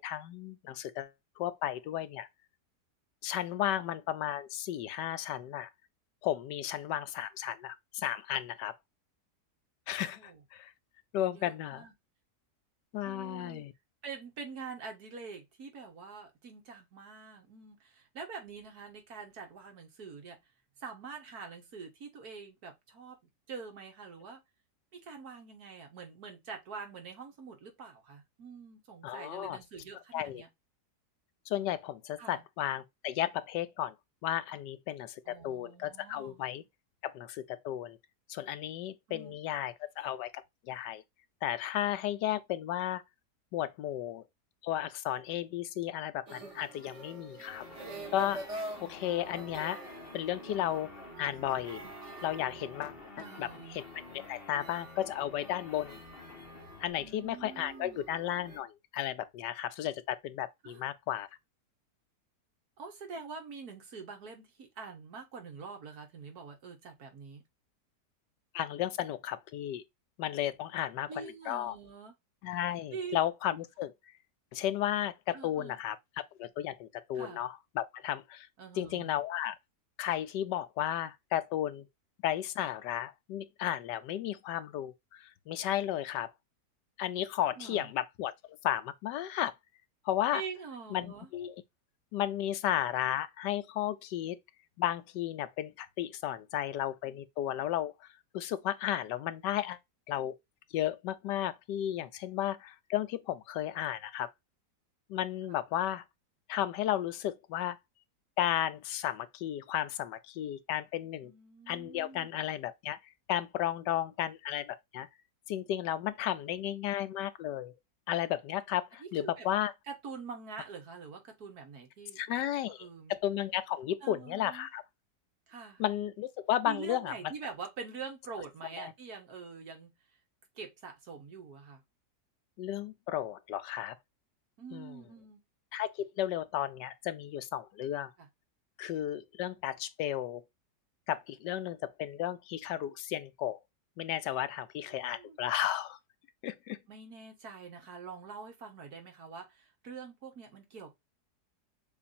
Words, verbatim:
ทั้งหนังสือการ์ทั่วไปด้วยเนี่ยชั้นวางมันประมาณสี่ถึงห้าชั้นน่ะผมมีชั้นวางสามชั้นน่ะสามอันน่ะครับ โอ้โฮ รวมกันน่ะเยอะนะใชเออ ่เป็นเป็นงานอดิเรกที่แบบว่าจริงจังมากอืมแล้วแบบนี้นะคะในการจัดวางหนังสือเนี่ยสามารถหาหนังสือที่ตัวเองแบบชอบเจอไหมคะหรือว่ามีการวางยังไงอะเหมือนเหมือนจัดวางเหมือนในห้องสมุดหรือเปล่าคะอืมสงอ๋อสัยจังเลยหนังสือเยอะส่วนใหญ่ขนาดเนี้ยส่วนใหญ่ผมจะค่ะจัดวางแต่แยกประเภทก่อนว่าอันนี้เป็นหนังสืออ๋การ์ตูนก็จะเอาอไว้กับหนังสือการ์ตูนส่วนอันนี้เป็อืมนนิยายก็จะเอาไว้กับนิยายแต่ถ้าให้แยกเป็นว่าหมวดหมู่ตัวอักษรเอบีซีอะไรแบบนั้นอาจจะยังไม่มีครับก็โอเคอันเนี้ยเป็นเรื่องที่เราอ่านบ่อยเราอยากเห็นมันอาแบบเห็นมันอยู่ในสายตาบ้างก็จะเอาไว้ด้านบนอันไหนที่อืไม่ค่อยอ่านก็อยู่ด้านมล่างหน่อยอะไรแบบเนี้ยครับส่วนใหญ่จะจัดเป็นแบบนี้มากกว่า อ๋อแสดงว่ามีหนังสือบางเล่มที่อ่านมากกว่าหนึ่งรอบเหรอคะถึงได้บอกว่าเออจัดแบบนี้ฟังเรื่องสนุกครับพี่ มันเลยต้องอ่านมากกว่าหนึ่งจริงเหรอรอบใช่จริงแล้วความรู้สึกอย่างเช่นว่าการ์ตูนเออๆน่ะครับอ่าผมยกตัวอย่างถึงการ์ตูนค่ะเนาะแบบมันทอะำจริงๆฮะแล้วอะใครที่บอกว่าการ์ตูนไร้สาระมิอ่านแล้วไม่มีความรู้ไม่ใช่เลยครับอันนี้ขอเถียงแบค่ะบหัวชนฝามากๆเพราะว่าจริงเหรอมันมีมันมีสาระให้ข้อคิดบางทีเนี่ยเป็นคติสอนใจเราไปในตัวแล้วเรา รู้สึกว่าอ่านแล้วมันได้อะเราเยอะมากๆพี่อย่างเช่นว่าเรื่องที่ผมเคยอ่านอะครับมันแบบว่าทำให้เรารู้สึกว่าการสามัคคีความสามัคคีการเป็นหนึ่งอือันเดียวกันอะไรมแบบเนี้ยการปรองดองกันอะไรแบบเนี้ยจริงๆแล้วมันทำได้ง่ายๆมากเลยอะไรแบบเนี้ยครับอันนี้คือแบบหรือแบบว่าการ์ตูน Manga เหรอคะหรือว่าการ์ตูนแบบไหนที่ใช่เออการ์ตูน Manga ของญี่เปุ่นเนี่ยแหละคออรับค่ะมันรู้สึกว่าบางมีเรื่เรื่องอะมันองไหนที่แบบว่าเป็นเรื่องโปรดไหมอะที่ยังเออยังเก็บสะสมอยู่อะค่ะเรื่องโปรดเหรอครับ อือืมมๆถ้าคิดเร็วๆตอนเนี้ยจะมีอยู่สองเรื่องค่ะคือเรื่อง Dutch Bell กับอีกเรื่องหนึ่งจะเป็นเรื่อง Hikaru Sengoku ไม่แน่ใจว่าทางพี่เคยอ่านหรือเปล่า ไม่แน่ใจนะคะลองเล่าให้ฟังหน่อยได้ไหมคะว่าเรื่องพวกเนี้ยมันเกี่ยว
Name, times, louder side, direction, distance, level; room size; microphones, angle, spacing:
voice 1, 0.0-2.3 3.2-5.7 6.2-8.7 9.9-10.7 11.1-11.9 12.9-13.7 29.0-29.6 30.1-30.4 31.5-33.9 34.2-36.6 37.0-38.0 38.3-41.0 41.4-43.0 43.5-44.2 44.6-47.6 48.1-48.4 48.8-49.8 50.1-50.9 51.2-51.8 52.2-52.9 53.4-53.8 54.3-56.0 56.8-61.3 68.5-69.8 70.2-71.7 72.4-73.9 74.5-78.5 78.8-79.6 80.0-81.9 82.2-86.3 87.0-88.3 88.6-89.5 90.0-90.4 90.9-91.6 92.1-94.4 94.8-99.8 100.1-100.3 100.7-104.3 105.1-106.0 106.5-107.8 108.4-111.3 111.7-113.0 113.3-115.1 115.5-117.7 118.1-119.7 122.2-124.8 125.8-127.1 128.8-128.9 132.6-134.0 134.7-135.0 135.7-138.1 138.8-140.4 141.1-143.6 144.0-146.0 146.4-146.8, left 12 dB, 85° left, 1.3 m, -34 dB
voice 2, 10.0-10.4 11.3-11.9 13.0-13.7 14.0-20.4 20.8-23.2 23.5-24.4 24.9-30.5 32.2-32.4 35.3-36.4 39.1-39.3 53.2-53.8 57.0-58.0 60.6-60.8 62.8-67.4 71.1-72.2 72.9-73.2 75.3-75.8 77.1-77.4 78.6-79.1 87.6-87.9 90.3-91.3 111.2-112.3 116.5-116.6 119.0-119.5 119.9-122.2 122.8-123.2 124.0-124.7 125.5-125.8 126.6-129.9 130.6-131.8 134.6-135.4 138.2-138.3 144.9-145.4 146.9-150.9, right 5 dB, 65° right, 1.8 m, -45 dB
sound 1, 46.3-58.6, right 2 dB, 45° right, 1.9 m, -46 dB
sound 2, 47.5-56.9, left 5 dB, 45° left, 0.8 m, -51 dB
6.8 x 2.6 x 2.6 m
omnidirectional pair, 1.8 m